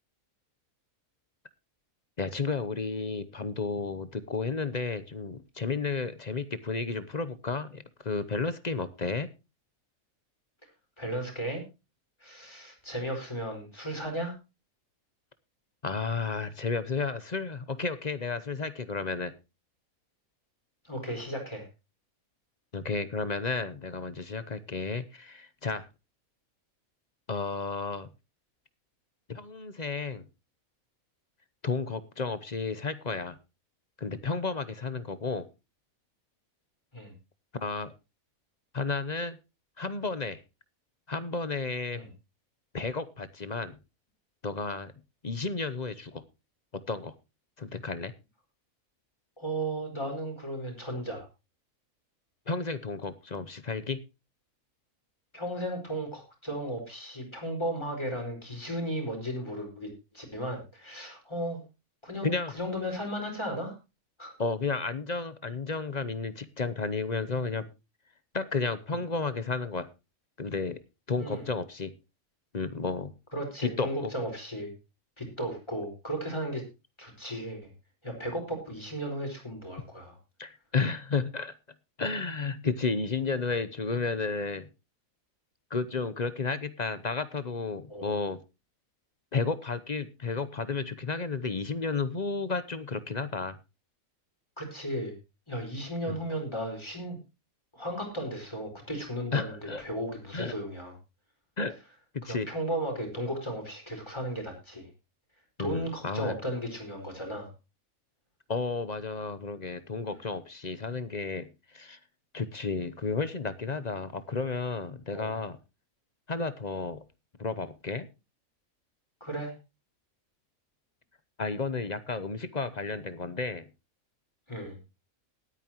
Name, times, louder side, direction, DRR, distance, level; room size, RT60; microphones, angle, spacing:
voice 1, 2.2-9.3 15.8-19.3 22.7-25.9 27.3-28.1 29.3-30.2 31.6-33.4 34.0-35.5 37.6-37.9 38.7-39.4 39.8-40.4 41.1-42.0 42.7-43.8 44.4-44.9 45.2-46.2 46.9-47.1 47.6-48.1 52.5-54.0 62.2-62.5 64.4-67.6 68.3-69.9 70.4-70.8 71.1-71.9 72.5-73.1 73.6-74.1 80.4-81.5 82.0-84.7 85.7-88.4 89.3-93.6 96.1-96.2 99.3-99.8 100.3-100.6 101.6-101.8 102.1-102.5 105.6-106.4 108.5-112.0 112.3-115.6 116.3-117.0 117.4-118.1 121.4-123.7, left 4 dB, 35° left, 13 dB, 0.8 m, -32 dB
voice 2, 11.0-11.6 12.2-14.3 20.8-21.7 36.9-37.1 41.9-42.1 49.4-51.3 55.3-59.9 60.1-61.6 62.0-63.7 64.2-64.3 68.9-69.0 71.2-71.5 73.3-74.7 75.2-76.7 77.0-77.7 78.0-80.2 87.9-88.2 94.6-95.1 95.5-97.2 97.7-101.0 102.2-104.9 105.6-107.5 110.1-110.2 115.1-115.3 119.2-119.5 124.5-124.8, right 1 dB, 20° left, 2 dB, 4.7 m, -35 dB
19.5 x 9.0 x 3.0 m, 0.27 s
omnidirectional pair, 1.5 m